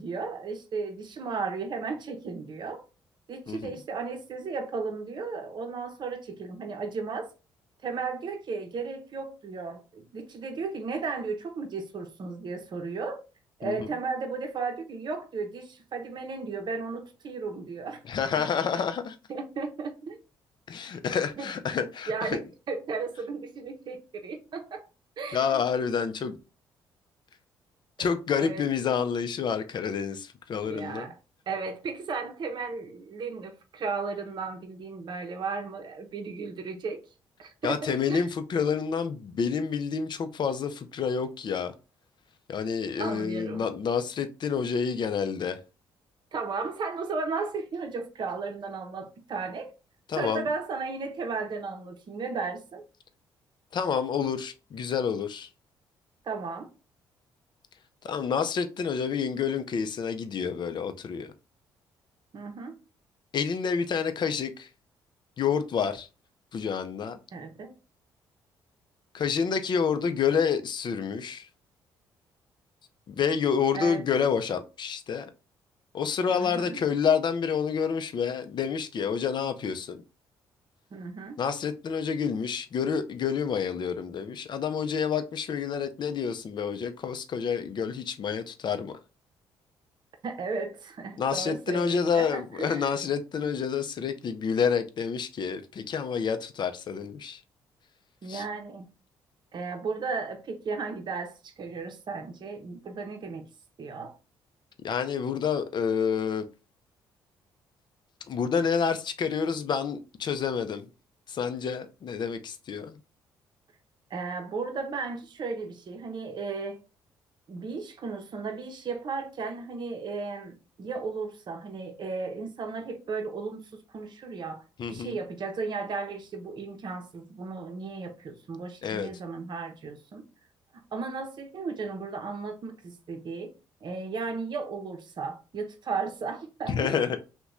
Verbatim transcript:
diyor. İşte dişim ağrıyor, hemen çekin diyor. Hı Dişçi de hı. işte anestezi yapalım diyor. Ondan sonra çekelim. Hani acımaz. Temel diyor ki gerek yok diyor. Dişçi de diyor ki neden diyor, çok mu cesursunuz diye soruyor. Hı E, hı. Temel de bu defa diyor ki yok diyor, diş Fadime'nin diyor, ben onu tutuyorum diyor. Yani karısının dişini çektiriyor. Ya harbiden çok çok garip bir Evet. mizah anlayışı var Karadeniz fıkralarında. Ya evet. Peki sen Temel'in fıkralarından bildiğin böyle var mı? Beni güldürecek. Ya Temel'in fıkralarından benim bildiğim çok fazla fıkra yok ya. Yani e, Anlıyorum. Na- Nasrettin Hoca'yı genelde. Tamam. Sen o zaman Nasrettin Hoca fıkralarından anlat bir tane. Sonra da Tamam. ben sana yine Temel'den anlatayım. Ne dersin? Tamam olur. Güzel olur. Tamam. Tamam, Nasrettin Hoca bir gün gölün kıyısına gidiyor, böyle oturuyor. Hı hı. Elinde bir tane kaşık, yoğurt var kucağında. Evet. Kaşığındaki yoğurdu göle sürmüş ve yoğurdu Evet. göle boşaltmış işte. O Hı sıralarda hı. köylülerden biri onu görmüş ve demiş ki hoca ne yapıyorsun? Hı hı. Nasrettin Hoca gülmüş. Gölü, gölü mayalıyorum demiş. Adam hocaya bakmış ve gülerek ne diyorsun be hoca? Koskoca göl hiç maya tutar mı? Evet. Doğru Nasrettin Hoca söylüyorsun. da Nasrettin Hoca da sürekli gülerek demiş ki peki ama ya tutarsa demiş. Yani e, burada peki hangi dersi çıkarıyoruz sence? Burada ne demek istiyor? Yani burada eee, burada ne ders çıkarıyoruz ben çözemedim. Sence ne demek istiyor? E, Burada bence şöyle bir şey. Hani e, bir iş konusunda bir iş yaparken hani e, ya olursa hani e, insanlar hep böyle olumsuz konuşur ya, Hı bir şey hı. yapacaksın ya derler işte bu imkansız, bunu niye yapıyorsun, boş yere niye Evet. zaman harcıyorsun. Ama Nasrettin Hoca'nın burada anlatmak istediği e, yani ya olursa ya tutarsa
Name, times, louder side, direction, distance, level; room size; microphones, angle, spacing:
voice 1, 0.0-2.8 3.3-7.3 7.8-13.2 13.6-18.0 18.7-18.8 19.3-20.2 21.4-21.5 22.1-24.9 25.2-25.6 28.4-28.6 30.6-31.2 31.5-37.0 37.4-38.3 43.0-43.7 46.3-49.7 50.1-52.8 56.2-56.7 62.3-62.7 67.3-67.7 73.7-74.0 76.3-76.8 80.9-81.4 90.2-92.9 98.2-98.9 99.5-103.5 103.8-104.2 114.1-116.8 117.5-124.6 124.9-130.3 130.9-133.5 133.8-136.8, right 4 dB, 50° right, 0.7 m, -35 dB
voice 2, 18.1-19.2 20.7-22.4 25.3-26.4 28.0-31.1 37.6-41.7 42.5-45.6 50.1-50.5 53.7-55.5 58.0-61.3 63.3-64.7 65.4-66.1 66.5-67.2 69.1-71.5 73.1-75.3 75.9-80.0 81.4-89.0 91.2-97.4 98.3-98.4 104.8-106.4 108.3-110.9 111.3-113.0 124.8-125.2 128.8-129.1 136.7-137.2, left 6 dB, 50° left, 0.5 m, -28 dB
2.9 x 2.2 x 3.6 m
hypercardioid pair, 55°, 10 cm